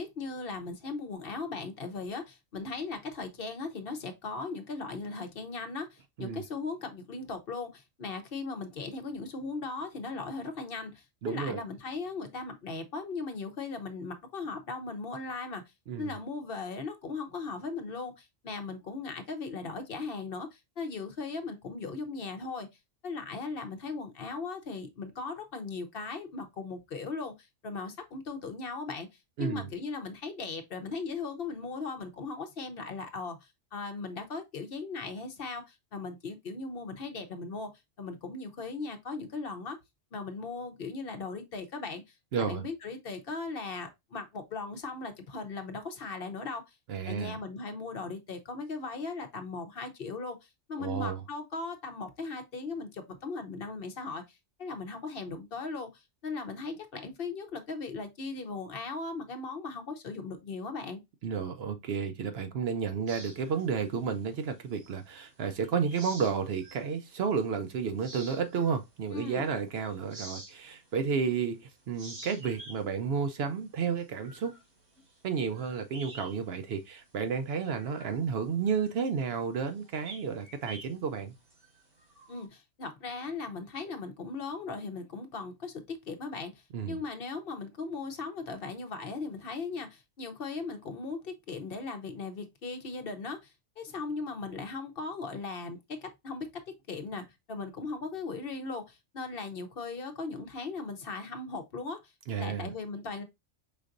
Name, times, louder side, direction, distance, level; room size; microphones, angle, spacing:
voice 1, 0.0-15.6 16.0-22.7 23.0-29.1 29.4-37.7 38.0-39.8 40.1-46.8 47.1-61.0 69.1-69.5 82.3-96.6 96.9-102.1 102.4-103.2, left 4 dB, 55° left, 0.9 m, -38 dB
voice 2, 11.2-11.6 15.9-16.2 29.4-29.7 42.3-42.7 46.9-47.4 50.8-51.2 61.2-74.6 75.2-81.3 86.7-87.0 102.3-102.7, right 6 dB, 65° right, 0.8 m, -32 dB
Tree and Bird, 63.1-65.3 65.6-67.0 67.4-67.5 67.9-71.6 71.9-76.5 76.7-76.9 77.3-82.5, right 2 dB, 80° right, 2.0 m, -49 dB
5.1 x 3.8 x 2.5 m
omnidirectional pair, 1.2 m